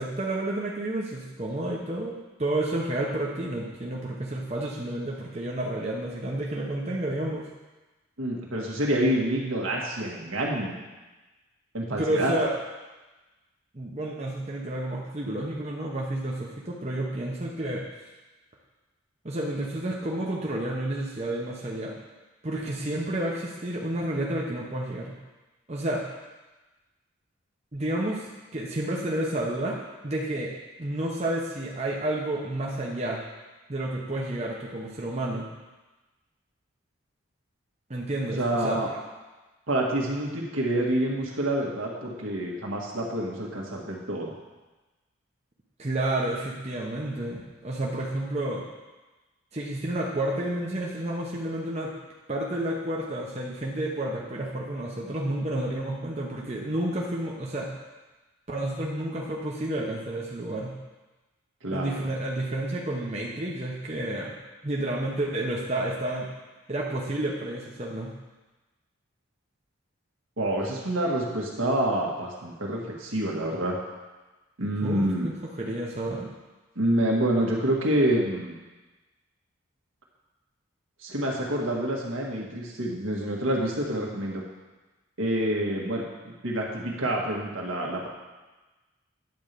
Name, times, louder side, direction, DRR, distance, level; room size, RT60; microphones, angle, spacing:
voice 1, 0.0-7.5 11.9-12.5 13.7-17.8 19.2-22.0 22.4-25.2 25.7-26.0 27.7-29.8 30.0-30.5 30.8-33.2 33.7-35.5 37.9-39.0 45.8-48.6 49.5-51.9 52.3-57.7 58.5-60.8 61.7-64.3 64.6-66.3 66.7-68.1 74.8-76.3, right 1 dB, 30° right, -3 dB, 0.9 m, -30 dB
voice 2, 8.2-10.8 11.7-12.3 38.4-38.9 39.7-44.3 61.6-62.0 70.4-73.8 74.6-75.3 76.8-78.5 81.0-84.4 85.2-88.1, right 1 dB, 75° right, -2 dB, 1.7 m, -27 dB
9.6 x 4.5 x 6.8 m, 1.2 s
head